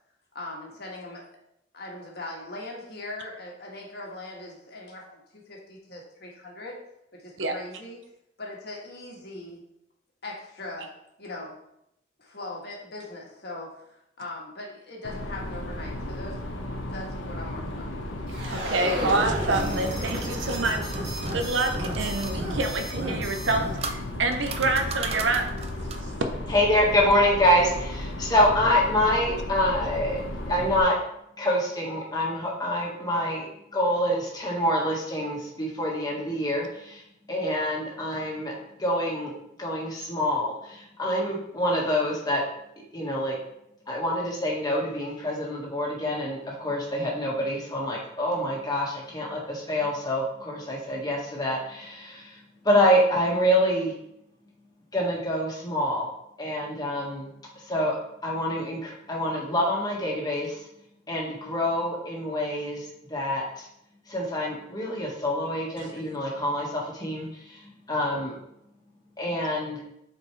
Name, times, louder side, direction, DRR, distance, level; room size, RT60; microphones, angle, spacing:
voice 1, 0.3-1.4 1.7-6.8 7.1-8.0 8.4-9.6 10.2-10.9 11.2-11.6 12.2-16.4 16.9-18.0, left 2 dB, 55° left, -2 dB, 1.5 m, -40 dB
sound 1, 15.0-30.8, left 1 dB, 80° left, 0.9 m, -35 dB
sound 2, 18.3-23.8, equal, 60° right, 2.1 m, -32 dB
voice 2, 18.5-21.0 21.3-25.5 25.9-26.1 65.8-65.9, right 3 dB, 80° right, 5 dB, 0.8 m, -27 dB
sound 3, 20.3-22.4 23.3-26.2, right 4 dB, 30° right, 0.5 m, -38 dB
voice 3, 26.5-31.0 31.4-38.5 38.8-39.3 39.6-42.4 42.9-43.4 43.9-53.9 54.9-56.1 56.4-58.0 58.2-60.7 61.1-63.7 64.1-68.3 69.2-69.8, left 1 dB, 20° left, -3 dB, 1.5 m, -26 dB
8.0 x 4.3 x 3.2 m, 0.80 s
head